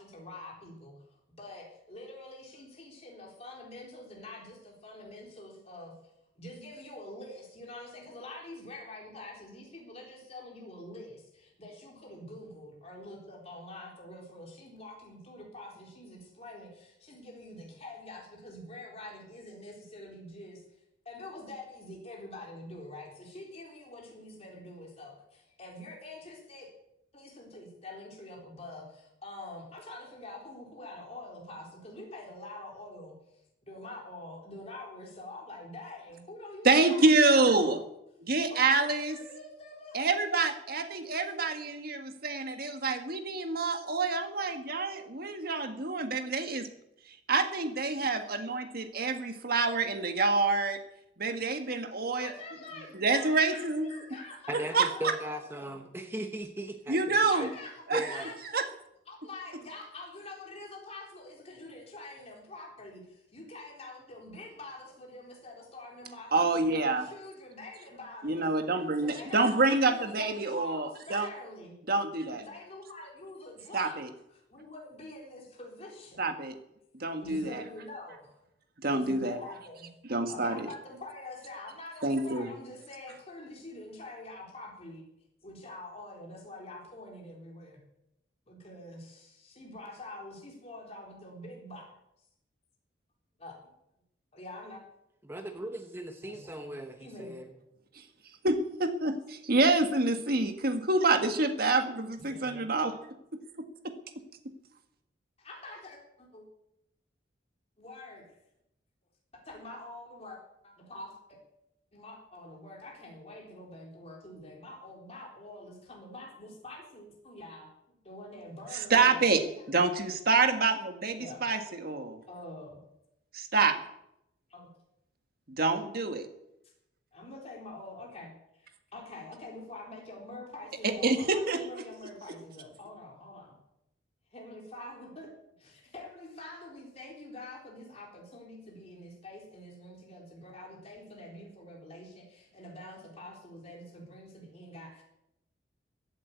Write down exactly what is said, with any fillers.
to rob people. But literally, she teaching the fundamentals and not just the fundamentals of just giving you a list. You know what I'm saying? Because a lot of these grant writing classes, these people, they're just selling you a list that you could have Googled or looked up online for real, for real. She's walking you through the process. She's explaining. She's giving you the caveats, because grant writing isn't necessarily just, if it was that easy, everybody would do it, right? So she's giving you what you need to be able to do it. So if you're interested, please, please, please, that link tree up above. Um, I'm trying to figure out who who had an oil apostle, because we made a lot of oil during my oil, during ours. So I'm like, dang, who don't use Thank you. Get Alice. Everybody, I think everybody in here was saying that it was like, we need more oil. I'm like, y'all, what is y'all doing, baby? They is, I think they have anointed every flower in the yard. Baby, they've been oil. That's racist. I definitely still got some. You do? Yeah. I'm like, y'all, you know what it is, Apostle? It's because you didn't train them properly. You came out with them big bottles for them instead of starting them off. Oh, yeah. Children, baby bottles. You know what? Don't bring that. Don't bring up the baby oil. Don't, don't do that. They knew how to use it. Stop it. We wouldn't be in this position. Stop it. Don't do that. Don't do that. Don't start it. Thank you. I'm just saying, clearly she didn't train y'all properly with y'all oil. That's why y'all pouring it everywhere. Because she brought y'all, she spoiled y'all with them big bottles. Uh, yeah, I'm not. Brother Bruce is in the sea somewhere, he said. Yes, in the sea. Because who about to ship to Africa for six hundred dollars? My own work, the my own work. I can't wait to go back to work Tuesday. My own, my oil is coming. My the spices too, y'all. The one that burns. Stop it! Don't you start about no baby yeah. spicy oil. Uh, Stop. Um, Don't do it. I'm gonna take my oil. Okay, okay, okay. Before I make your myrrh prices, your myrrh prices up. Hold on, hold on. Heavenly Father. Heavenly Father, we thank you, God, for this opportunity to be in this space, in this room together to grow. God, we thank you for that beautiful revelation and the balance Apostle was able to bring to the end, God.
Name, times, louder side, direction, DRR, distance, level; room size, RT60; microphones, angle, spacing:
voice 1, 0.0-5.9 6.4-20.6 21.1-26.7 27.1-33.1 33.7-37.8 38.5-40.0 47.9-48.2 52.2-55.8 57.3-58.3 59.1-68.5 69.0-71.7 72.3-74.0 74.3-76.3 77.2-78.3 78.9-79.9 80.3-85.0 85.4-87.8 88.5-91.9 93.4-93.7 94.3-94.8 96.2-96.7 97.0-97.4 102.3-102.7 105.4-106.5 107.8-108.3 109.3-111.4 111.9-119.3 121.2-121.4 122.3-122.8 124.5-124.7 126.6-126.7 127.1-133.6 134.3-135.3 135.6-145.0, left 2 dB, 35° left, -2 dB, 3.9 m, -46 dB
voice 2, 36.6-37.8 38.2-39.2 39.9-46.7 47.1-50.8 51.2-52.3 52.9-53.9 54.7-55.1 56.9-57.5 57.9-58.0 58.5-58.6 66.3-67.0 68.2-71.3 71.9-72.4 73.7-74.1 76.2-76.5 77.0-77.6 78.8-79.4 80.1-80.7 82.0-82.5 97.9-98.0 98.4-102.9 118.9-119.4 119.7-122.2 123.3-123.8 125.5-126.3 131.0-131.6, right 3 dB, 55° right, 7 dB, 1.7 m, -27 dB
voice 3, 54.5-57.5 57.9-58.3 95.2-97.5, right 1 dB, 15° right, 5 dB, 1.0 m, -38 dB
15.5 x 8.6 x 8.2 m, 0.81 s
head